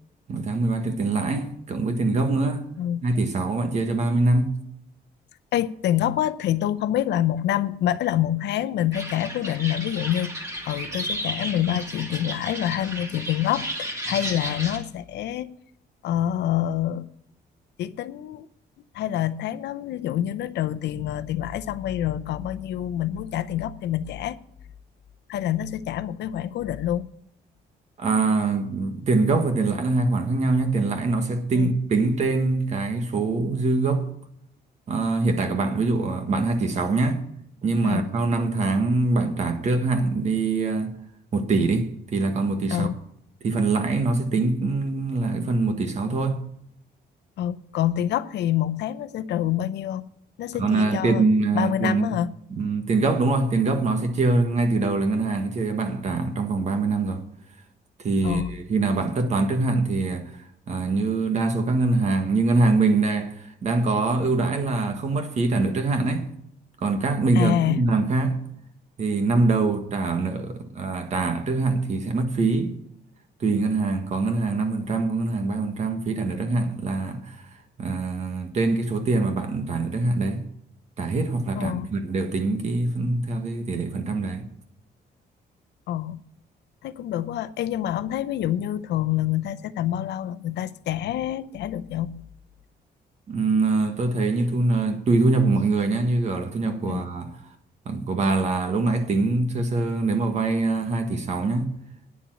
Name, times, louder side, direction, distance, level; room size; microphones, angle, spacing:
voice 1, 0.3-2.7 3.0-4.5 28.0-34.1 34.9-37.2 37.6-41.0 41.3-42.9 43.4-46.4 50.6-52.1 52.5-57.2 58.0-66.3 66.8-68.4 69.0-72.8 73.4-77.4 77.8-80.4 81.0-84.5 93.3-97.3 97.8-101.7, right 3 dB, 40° right, 1.6 m, -24 dB
voice 2, 5.5-15.5 16.0-17.1 17.8-18.5 18.9-24.4 25.3-27.1 31.5-31.7 37.8-38.1 42.7-43.0 47.4-50.1 50.4-51.2 51.5-52.3 58.2-58.5 67.3-67.9 81.5-81.9 85.9-86.2 86.8-92.2 96.9-97.1, left 11 dB, 80° left, 0.7 m, -27 dB
sound 1, 8.9-14.8, right 1 dB, 15° right, 2.4 m, -33 dB
9.9 x 7.1 x 8.9 m
cardioid pair, 165°, 18 cm